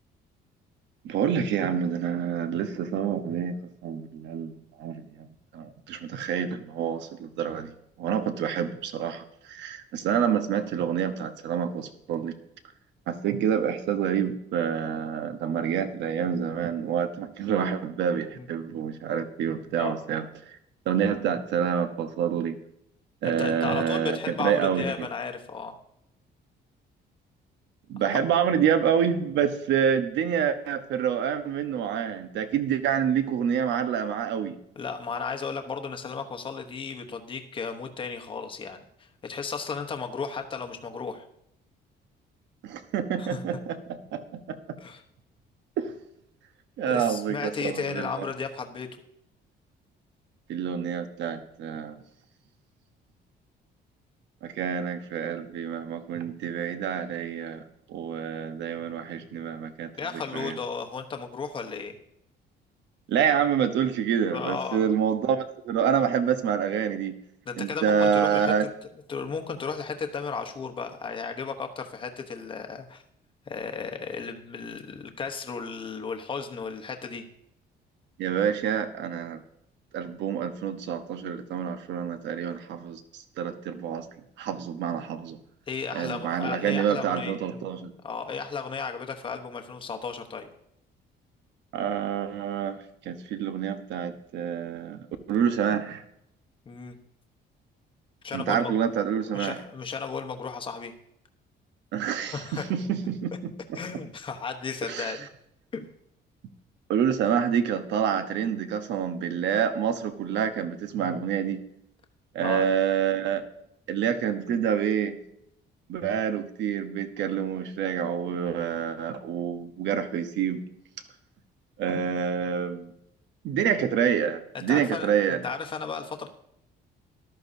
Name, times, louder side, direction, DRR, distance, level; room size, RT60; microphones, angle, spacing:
voice 1, 1.0-3.6 3.8-5.3 5.5-7.7 8.0-12.3 13.1-20.6 20.9-22.6 23.2-25.1 27.9-34.6 42.6-44.8 45.8-45.9 46.8-48.3 50.5-52.0 54.4-57.6 57.9-59.9 60.3-60.6 63.1-67.2 67.6-68.7 78.2-79.4 79.9-84.1 84.4-85.4 85.9-87.9 91.7-96.0 98.3-99.6 101.9-103.8 104.8-105.2 106.9-111.6 112.3-113.5 113.9-115.2 115.9-120.6 121.8-122.9 123.4-125.5, right 8 dB, 75° right, 8 dB, 1.1 m, -27 dB
voice 2, 19.5-20.1 23.2-25.8 28.0-28.3 34.8-41.2 43.2-43.6 44.8-45.0 46.9-48.9 60.0-62.0 64.3-64.9 67.5-68.7 69.1-73.0 73.5-77.2 85.7-87.6 88.0-90.5 96.7-97.0 98.2-98.7 99.3-100.9 102.3-102.9 103.7-105.3 105.7-105.9 111.0-111.2 112.4-112.7 124.7-126.3, left 5 dB, 25° left, 5 dB, 1.0 m, -34 dB
13.5 x 12.5 x 2.7 m, 0.77 s
cardioid pair, 180°, 19 cm